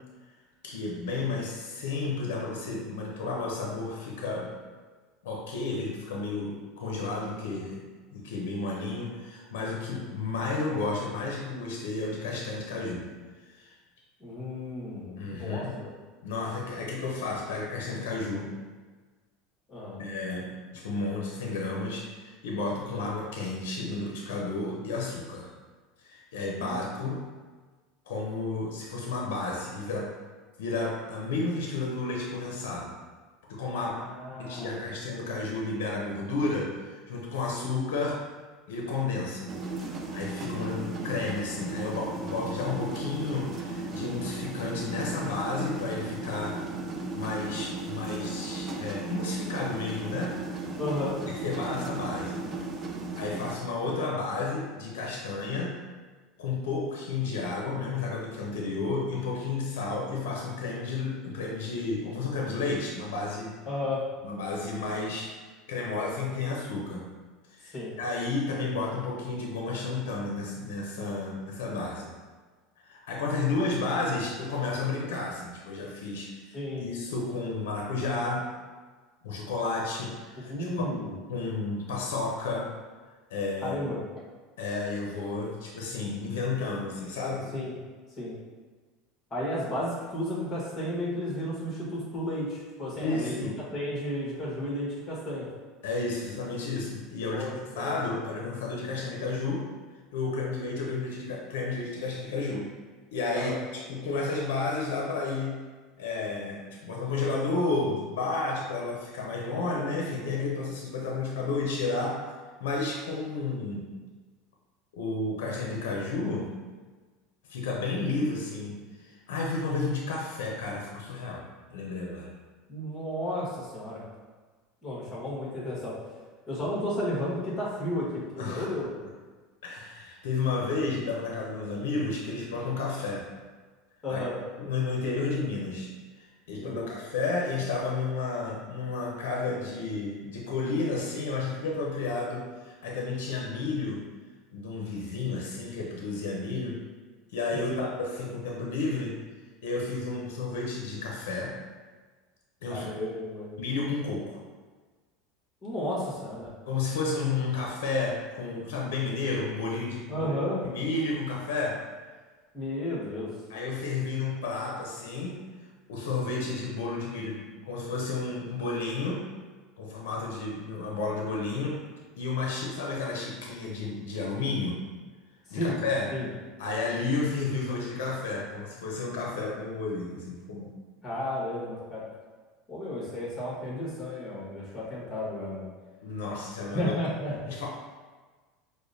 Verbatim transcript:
que é bem mais simples, dá pra você manipular, mas o sabor fica ok, ele fica meio congelado do que do que bem molinho, mas o que mais eu gosto, mais que eu gostei é o de castanha de caju. Hum, Uhum. nossa. Nossa, é que que eu faço? Pego a castanha de caju, Ah, tipo um monte, cem gramas, e boto com água quente no liquidificador e açúcar. E aí bato como se fosse uma base, e vira, vira a mesma textura do leite condensado. Porque como a, gente- a ah, castanha do caju libera gordura, junto com o açúcar, ele condensa. Aí fica um creme assim. Aí eu bo- boto já um pouquinho de emulsificante nessa base para ele ficar mais, mais é, emulsificado mesmo, né? aham. Tem que ter massa base. Aí faço uma outra base de castanha com um pouquinho de água, menos água do que a anterior, e um pouquinho de sal e faço um creme de, um creme de, como se fosse um creme de leite, uma base, Aham, uma base mais cremosa e tem açúcar. sim. Aí também bota um pouquinho de goma xantana nessa, nessa, nessa base. Aí com essas duas bases eu começo a brincar, assim, tipo, eu já fiz Sim. isso com maracujá, com chocolate, choco- Hum, com paçoca, caramba. aí eu vou, tipo assim, inventando, assim, sabe? Sim, sim. Aí as bases que tu usa com castanha meio que eles viram substitutos pro leite. Tipo assim, é leite de Isso, castanha de, de caju e leite de castanha. é isso, exatamente isso. E é o de Pode crer. condensado, para condensado de castanha de caju, o creme de leite eu creme de leite de ca- creme de leite de castanha de caju. E aí, Aham. tipo, com essas bases dá para ir, é, tipo, bota no congelador, bate para ela ficar mais mole, né? Enfim, tem aquele processo de botar no liquidificador e tirar. Mas com o castanha de caju, fica bem liso, assim. Ah, eu fiz uma vez um de café, cara, ficou surreal. Lembrei agora. Nossa senhora. Bom, me chamou muita atenção. Eu só não tô salivando porque tá frio aqui, porque, meu Deus. Teve uma vez, eu tava na casa dos meus amigos, que eles plantam café. Aí, Aham. no, no interior de Minas. Eles plantam café e eles estavam numa, numa casa de, de colina, assim, eu acho que bem apropriado. Aí também tinha milho de um vizinho, assim, que produzia milho. E aí eu Sim. tava, assim, com tempo livre, eu fiz um sorvete de café, e um sorvete Caramba. de milho com coco. Nossa senhora. Como se fosse um café com, sabe, bem mineiro, um bolinho de, bolinho de Aham. milho com café. Meu Deus. Aí eu servi num prato assim, o sorvete de bolo de milho, como se fosse um, um bolinho, com formato de uma bola de bolinho, e uma xícara, sabe aquela xicrinha de, de alumínio, de Sim, café? sim. Aí ali eu servi o sorvete de café, como se fosse um café com um bolinho, assim, ficou bom. Caramba, cara. Ô, meu, isso aí é uma perdição, hein, meu? Me deixou atentado agora. Nossa, você não é louco.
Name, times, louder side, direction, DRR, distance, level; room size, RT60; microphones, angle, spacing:
voice 1, 0.6-4.5 5.2-7.8 8.1-13.1 13.5-13.7 15.2-15.8 16.2-18.5 20.0-25.5 26.0-27.2 28.1-30.1 30.6-32.9 33.5-33.9 34.4-38.2 38.7-39.5 39.8-46.6 47.1-50.3 51.3-52.4 53.2-55.7 56.4-63.5 64.2-65.3 65.7-67.0 67.5-72.1 72.8-78.5 79.2-80.7 81.3-82.7 83.3-83.8 84.6-87.5 93.0-93.6 95.8-99.7 100.1-102.7 103.1-105.6 106.0-112.2 112.6-113.8 114.9-116.5 117.5-121.5 121.7-122.3 128.4-128.7 129.6-133.2 134.1-134.2 134.6-135.9 136.2-144.0 144.5-146.8 147.3-149.2 149.6-151.6 152.6-152.9 153.6-154.4 156.7-160.3 160.6-161.8 163.5-165.4 165.9-169.3 169.8-171.8 172.2-174.8 175.5-176.1 176.6-180.7 186.0-186.9 187.5-187.7, left 3 dB, 90° left, -1 dB, 0.6 m, -32 dB
voice 2, 14.2-15.9 19.7-20.0 26.6-26.9 33.7-34.8 37.6-38.0 40.5-41.1 50.8-51.2 63.7-64.0 67.7-67.9 76.5-76.8 80.4-81.1 83.6-84.0 87.5-87.7 88.2-88.4 89.3-95.5 97.3-97.9 103.3-103.6 122.7-124.0 124.8-126.0 126.5-128.9 134.0-134.4 136.5-136.9 147.7-147.9 152.7-153.5 155.6-156.5 160.1-160.6 162.5-163.3 175.5-175.8 176.1-176.3 181.0-182.1 182.7-185.7 186.7-187.7, left 1 dB, 25° left, -6 dB, 1.3 m, -33 dB
sound 1, 39.5-53.5, right 2 dB, 30° right, 0.4 m, -36 dB
4.8 x 2.1 x 2.6 m, 1.4 s
supercardioid pair, 120°, 0 cm